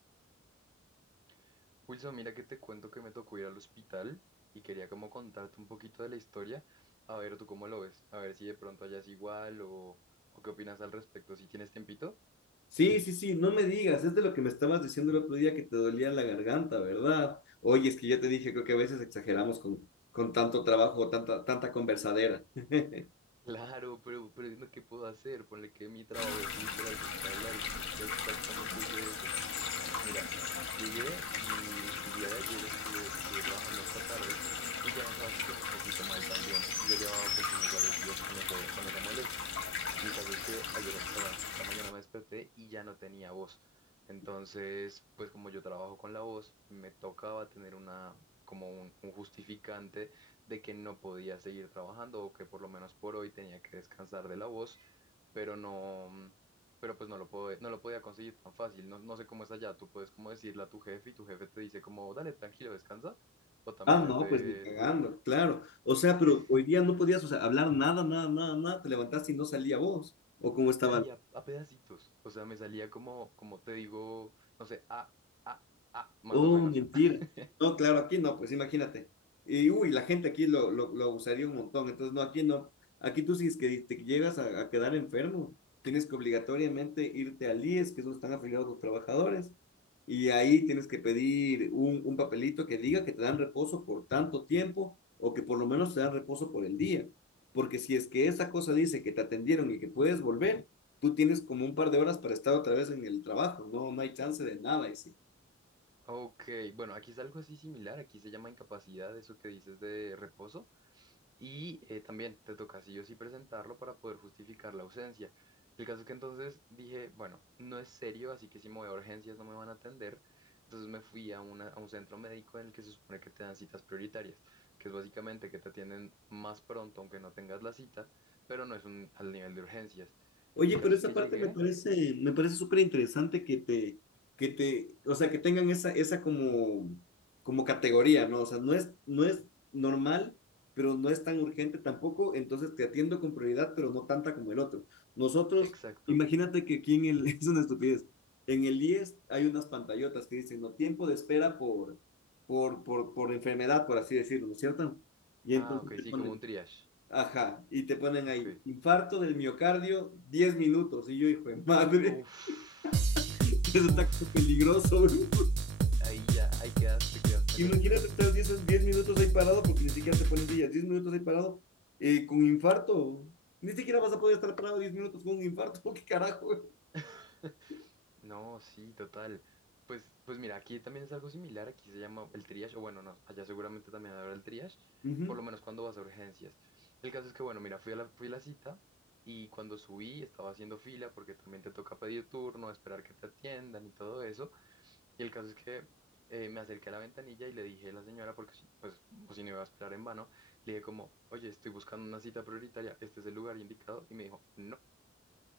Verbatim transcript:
Wilson, mira que te cuento que me tocó ir al hospital y quería como contarte un poquito de la historia. A ver, ¿tú cómo lo ves? A ver si de pronto allá es igual o, o qué opinas al respecto. ¿Si tienes tiempito? Sí, sí, sí, no me digas, es de lo que me estabas diciendo el otro día que te dolía la garganta, ¿verdad? Oye, es que ya te dije, creo que a veces exageramos con, con tanto trabajo, tanta, tanta conversadera. Claro, pero, pero dime qué puedo hacer. Ponle que mi trabajo es literalmente hablar exactamente de eso. Mira, llegué y el día de ayer estuve, estuve trabajando hasta tarde y ya me estaba sintiendo un poquito mal también. Yo llevaba pues unos varios días con, ese, con esa molestia. Y sabes que ayer esta, esta mañana me desperté y ya no tenía voz. Entonces, pues como yo trabajo con la voz, me tocaba tener una, como un, un justificante de que no podía seguir trabajando o que por lo menos por hoy tenía que descansar de la voz, pero no, pero pues no lo puedo, no lo podía conseguir tan fácil. No, no sé cómo es allá, tú puedes como decirle a tu jefe y tu jefe te dice como, dale, tranquilo, descansa, o Ah, también es no, pues ni de... cagando, claro. O sea, pero hoy día no podías, o sea, hablar nada, nada, nada, nada, te levantaste y no salía voz. ¿O cómo estaba? salía a pedacitos, o sea, me salía como, como te digo, no sé, ah, ah, ah, más o Oh, menos. mentira. No, claro, aquí no, pues imagínate. Y uy, la gente aquí lo, lo, lo usaría un montón. Entonces, no, aquí no. Aquí tú si es que te llegas a, a quedar enfermo, tienes que obligatoriamente irte al I E S, que es donde están afiliados los trabajadores, y ahí tienes que pedir un, un papelito que diga que te dan reposo por tanto tiempo o que por lo menos te dan reposo por el día. Porque si es que esa cosa dice que te atendieron y que puedes volver, tú tienes como un par de horas para estar otra vez en el trabajo. No, no hay chance de nada. Y sí. Ok, bueno, aquí es algo así similar, aquí se llama incapacidad, eso que dices de reposo, y eh, también te toca sí o sí presentarlo para poder justificar la ausencia. El caso es que entonces dije, bueno, no es serio, así que si me voy a urgencias no me van a atender, entonces me fui a, una- a un centro médico en el que se supone que te dan citas prioritarias, que es básicamente que te atienden más pronto aunque no tengas la cita, pero no es un, al nivel de urgencias. Oye, El pero caso es esa que parte me llegué. parece, me parece súper interesante que te, que te, o sea, que tengan esa, esa como, como categoría, ¿no? O sea, no es, no es normal, pero no es tan urgente tampoco, entonces te atiendo con prioridad, pero no tanta como el otro. Nosotros, Exacto. imagínate que aquí en el, es una estupidez, en el I E S hay unas pantallotas que dicen, no, tiempo de espera por, por, por, por enfermedad, por así decirlo, ¿no es cierto? Y Ah, entonces ok, te sí, como un ponen, triage. ajá, y te ponen Ok. ahí, infarto del miocardio, diez minutos. Y yo, hijo de madre, Uf. eso está como peligroso, bro. Ahí ya, ahí quedaste, quedaste en Imagínate espera. estar diez diez minutos ahí parado, porque ni siquiera te ponen días, diez minutos ahí parado, eh, con infarto. Ni siquiera vas a poder estar parado diez minutos con un infarto, ¿qué carajo? No, sí, total. Pues, pues mira, aquí también es algo similar, aquí se llama el triage, o bueno, no, allá seguramente también habrá el triage, por Ujú. lo menos cuando vas a urgencias. El caso es que, bueno, mira, fui a la, fui a la cita y cuando subí estaba haciendo fila porque también te toca pedir turno, esperar que te atiendan y todo eso. Y el caso es que eh, me acerqué a la ventanilla y le dije a la señora, porque si- pues, pues si no iba a esperar en vano, le dije como, oye, estoy buscando una cita prioritaria, este es el lugar indicado, y me dijo, no.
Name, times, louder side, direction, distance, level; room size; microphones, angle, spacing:
voice 1, 1.9-4.2 4.5-10.0 10.3-12.2 23.4-30.3 30.7-39.3 39.6-43.6 44.1-55.0 55.3-56.3 56.8-63.2 63.7-64.7 66.3-66.4 70.8-74.3 74.6-75.1 75.5-75.6 75.9-77.5 106.0-110.6 110.9-130.1 130.8-131.6 145.6-146.2 155.5-156.9 158.4-158.6 162.0-163.0 163.9-164.5 166.0-168.0 176.9-177.9 178.2-179.6 179.9-184.9 185.3-188.8 189.3-195.9 196.3-204.7, right 2 dB, 20° right, 0.6 m, -46 dB
voice 2, 12.7-19.9 20.1-23.1 63.9-70.1 70.4-71.0 76.3-77.2 77.6-79.1 79.5-82.7 83.0-85.5 85.8-89.5 90.1-94.9 95.2-97.1 97.5-100.6 101.0-105.0 130.6-134.0 134.4-137.0 137.5-139.5 139.7-140.3 140.8-144.8 145.2-145.7 146.1-148.1 148.5-152.0 152.5-155.0 155.4-155.8 156.1-156.4 157.1-162.2 162.5-162.6 162.8-164.1 164.3-165.5 167.6-171.6 172.0-173.3 173.6-176.7 185.0-185.3, left 4 dB, 60° left, 0.5 m, -30 dB
sound 1, 26.1-41.9, left 6 dB, 85° left, 1.4 m, -37 dB
sound 2, 162.9-170.6, right 4 dB, 60° right, 0.4 m, -29 dB
6.4 x 2.9 x 2.3 m
head